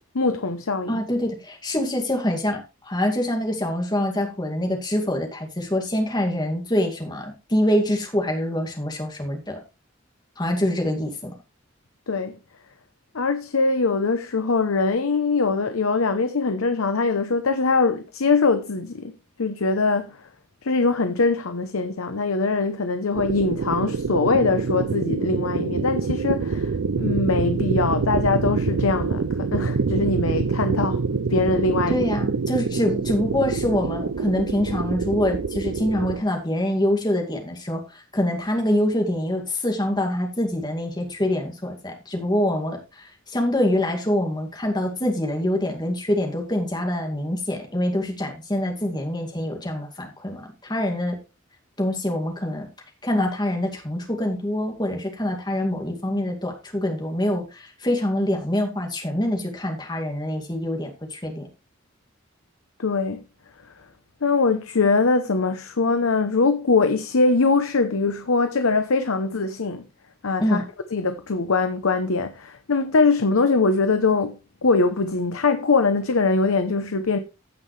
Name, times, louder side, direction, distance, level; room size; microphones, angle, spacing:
voice 1, 0.1-1.0 12.1-12.4 13.1-19.1 19.4-20.2 20.6-31.0 31.3-32.1 62.8-63.2 64.2-69.8 70.2-70.6 70.9-77.2, left 3 dB, 90° left, 0.8 m, -22 dB
voice 2, 0.9-9.6 10.4-11.3 31.9-51.2 51.8-52.7 53.0-61.5 70.4-70.6, left 1 dB, 20° left, 2.2 m, -25 dB
sound 1, 23.1-36.2, right 4 dB, 80° right, 0.5 m, -26 dB
15.5 x 5.7 x 3.2 m
head